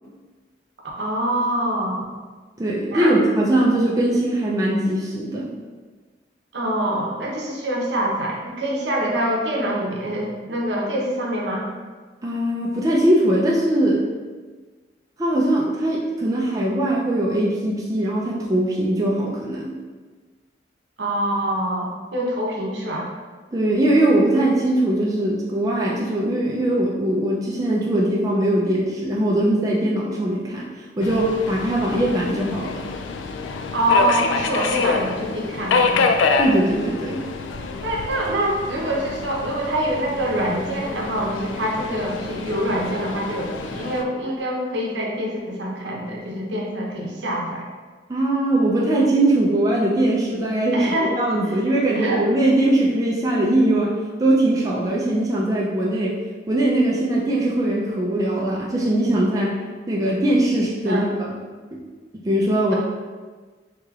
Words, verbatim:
对，那个好像就是更新还蛮及时的。啊，不太清楚诶，但是它好像它可能海外会有 A P P，然后它投屏就好，可能。对，因为因为我不太清楚，就是国外，就是因为因为我我我就现在住的地方没有电视，然后我都是在电脑上面看，我就打开网页版就好了。Próxima estación Alcántara。对对对对对。啊，我不太清楚国外的电视大概是什么样子，因为感觉国内电视可以下的应用都挺少的，而且你想在国内国内那个现在电视会员可无聊了，就是你想在那个电视的那个，比如说我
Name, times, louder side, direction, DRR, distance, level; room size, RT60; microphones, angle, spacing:
voice 1, 1.0-2.0 2.9-3.1 6.5-11.6 21.0-23.1 33.7-36.1 37.8-47.6 50.7-51.6 51.9-52.2 60.9-61.1, right 1 dB, 70° right, -2 dB, 0.7 m, -25 dB
voice 2, 2.6-5.5 12.2-14.0 15.2-19.7 23.5-30.7 31.0-32.8 36.4-37.2 48.1-53.9 54.2-56.2 56.5-59.5 59.9-61.3 62.2-62.7, right 1 dB, 20° right, -5 dB, 0.4 m, -21 dB
Subway metro underground, 31.0-44.0, left 4 dB, 90° left, 0.3 m, -27 dB
4.6 x 2.8 x 2.4 m, 1.4 s
head